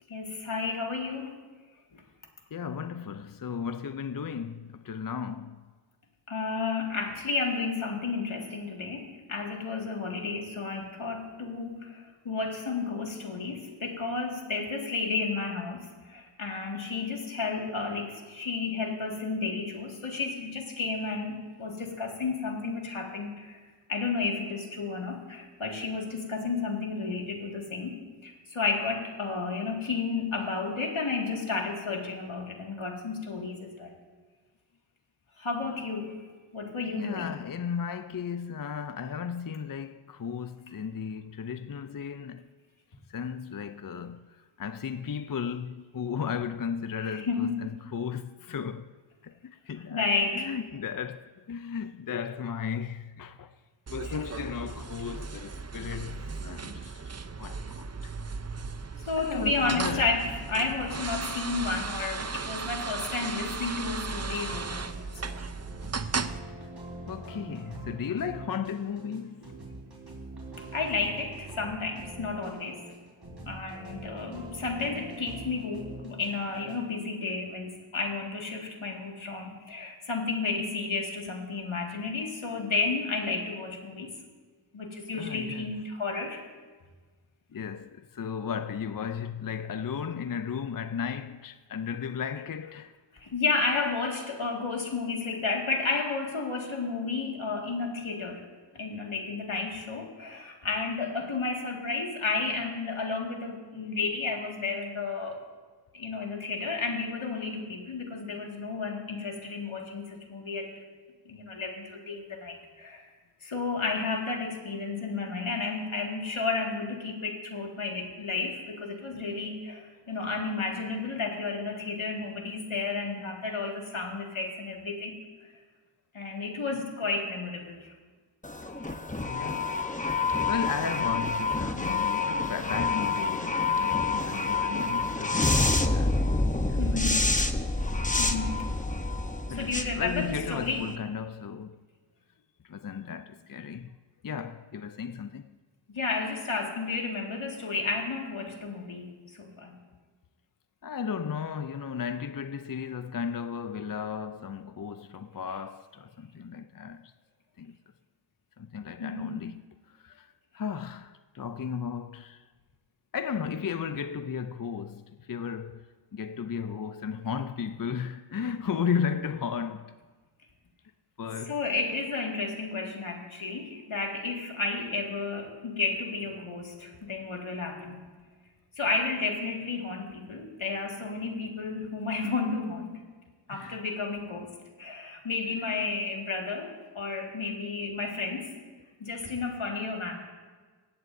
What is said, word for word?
Yes, hi, how are you? Yeah, wonderful. So, what's you been doing up till now? Uh, actually, I'm doing something interesting today. As it was a holiday, so I thought to watch some ghost stories because there's this lady in my house, and she just helped, uh, like she helped us in daily chores. So she just came and was discussing something which happened. I don't know if it is true or not, but she was discussing something related to the same. So I got, uh, you know, keen about it, and I just started searching about it and got some stories as well. How about you? What were you Yeah, doing? in my case, uh, I haven't seen like ghosts in the traditional scene sense. Like, uh, I've seen people who I would consider as ghosts as ghosts. So, yeah, Right. that's that's my perception of ghosts and spirits and whatnot. So to Yeah, be so honest, I've yeah, I've also not seen one, or it was my first time listening to a story related to it. So okay. So, do you like haunted movies? I like it sometimes, not always, and um, sometimes it keeps me hooked in a you know busy day when I want to shift my mood from something very serious to something imaginary. So then I like to watch movies, which is Ah, usually yes. themed horror. Yes. So what you watch it like alone in a room at night under the blanket? Yeah, I have watched uh, ghost movies like that, but I have also watched a movie uh, in a theater, in uh, like in the night show. And uh, to my surprise, I and along with a lady, I was there in the you know in the theater, and we were the only two people because there was no one interested in watching such movie at you know eleven thirty in the night. So I have that experience in my mind, and I'm I'm sure I'm going to keep it throughout my li- life because it was really, you know, unimaginable that you are in a theater and nobody's there, and you have that all the sound effects and everything, and it was quite memorable. Well, I have watched some movies ba- back in the day, like nineties and two thousands. So yeah, yeah, I remember them. So do you Well, remember the the theater was full kind story? of, so it wasn't that scary. Yeah, you were saying something. Yeah, I was just asking, do you remember the story? I have not watched the movie so far. I don't know. You know, nineteen twenty series was kind of a villa, some ghost from past or something like that. I think it was something like that only. Talking about, I don't know if you ever get to be a ghost, if you ever get to be a ghost and haunt people, who would you like to haunt So first? it is an interesting question actually. That if I ever get to be a ghost, then what will happen? So I will definitely haunt people. There are so many people whom I want to haunt after becoming ghost. Maybe my brother or maybe my friends, just in a funnier manner.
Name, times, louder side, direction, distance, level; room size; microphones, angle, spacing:
voice 1, 0.1-1.4 1.9-2.0 6.3-23.6 23.9-34.0 35.4-36.2 36.5-37.4 47.0-47.6 49.9-50.5 54.1-54.2 59.0-65.4 70.7-72.8 73.5-84.1 84.7-86.4 93.1-98.5 98.7-105.4 105.9-110.7 111.3-113.1 113.4-125.1 126.1-127.9 136.8-137.3 138.2-138.7 139.5-140.9 145.9-149.8 159.0-159.4 171.5-178.0 178.8-183.0 183.5-188.5 189.0-190.2, left 4 dB, 80° left, 2.1 m, -32 dB
voice 2, 2.5-5.6 36.9-42.5 43.1-48.9 49.2-50.1 50.3-53.6 53.9-57.1 57.4-58.1 59.2-60.1 67.1-69.6 85.1-85.7 87.5-93.0 129.2-130.2 130.5-136.2 136.7-137.5 139.5-141.8 142.6-144.0 144.2-145.6 150.8-157.1 157.6-157.8 158.6-159.6 160.0-162.5 163.1-165.9 166.1-169.9 171.2-171.6 183.5-183.8 185.7-185.9, left 7 dB, 45° left, 0.5 m, -35 dB
sound 1, 53.9-66.4, right 4 dB, 35° right, 0.7 m, -36 dB
sound 2, 64.5-76.8, right 2 dB, 55° right, 3.6 m, -44 dB
sound 3, 128.4-140.8, left 3 dB, 15° left, 0.9 m, -28 dB
18.5 x 16.0 x 2.6 m
wide cardioid pair, 50°, 47 cm